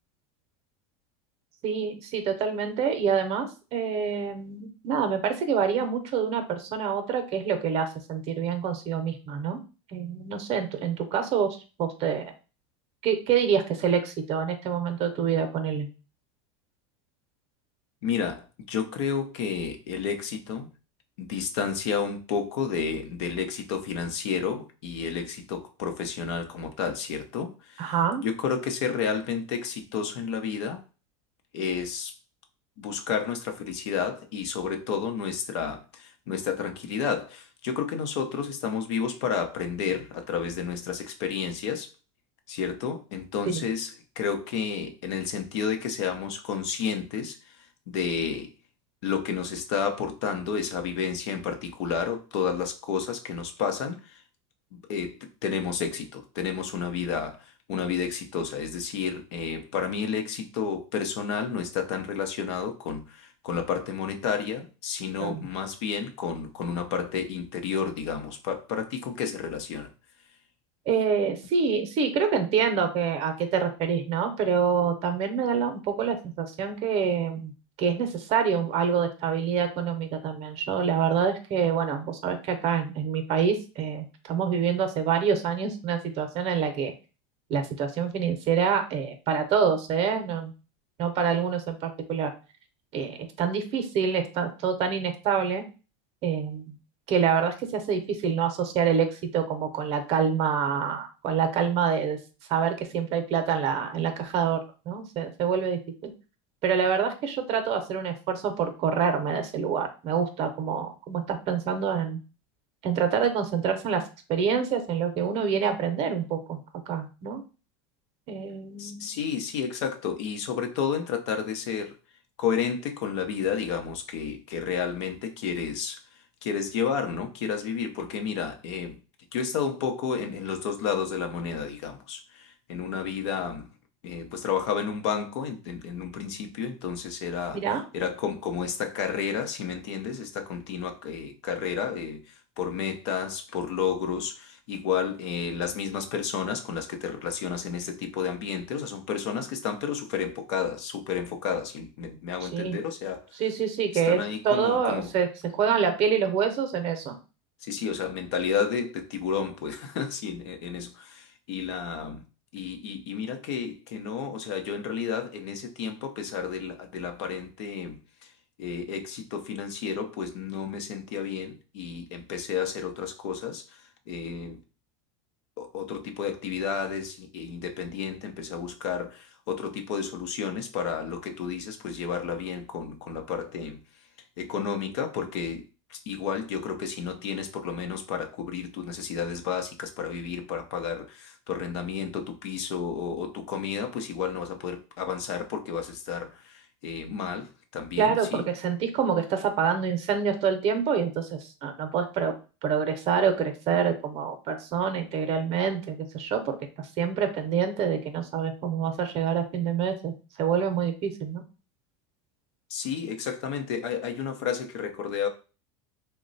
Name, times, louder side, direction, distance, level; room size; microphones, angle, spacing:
voice 1, 1.6-9.6 9.9-12.3 13.0-15.9 27.8-28.2 43.5-43.6 65.2-65.5 70.9-77.5 77.8-86.9 87.5-90.5 91.0-92.3 92.9-95.6 96.2-96.8 97.1-102.2 102.5-104.6 104.9-106.1 106.6-112.2 112.8-114.0 114.3-116.6 116.9-117.4 118.3-119.1 137.5-137.8 152.5-152.8 153.4-154.2 154.4-155.3 155.5-157.1 198.0-202.3 202.6-211.4, right 7 dB, 45° right, 0.7 m, -26 dB
voice 2, 18.0-20.7 21.2-27.9 28.2-30.8 31.5-32.1 32.8-41.9 42.5-48.5 49.0-54.2 54.7-69.9 118.8-122.0 122.4-126.0 126.4-129.0 129.3-133.7 134.0-137.6 137.9-153.3 154.0-155.1 157.6-162.2 162.5-168.3 168.6-174.6 175.6-183.8 184.4-185.6 185.9-198.5 212.7-215.3, left 7 dB, 75° left, 0.7 m, -31 dB
3.0 x 2.2 x 3.9 m
supercardioid pair, 125°, 14 cm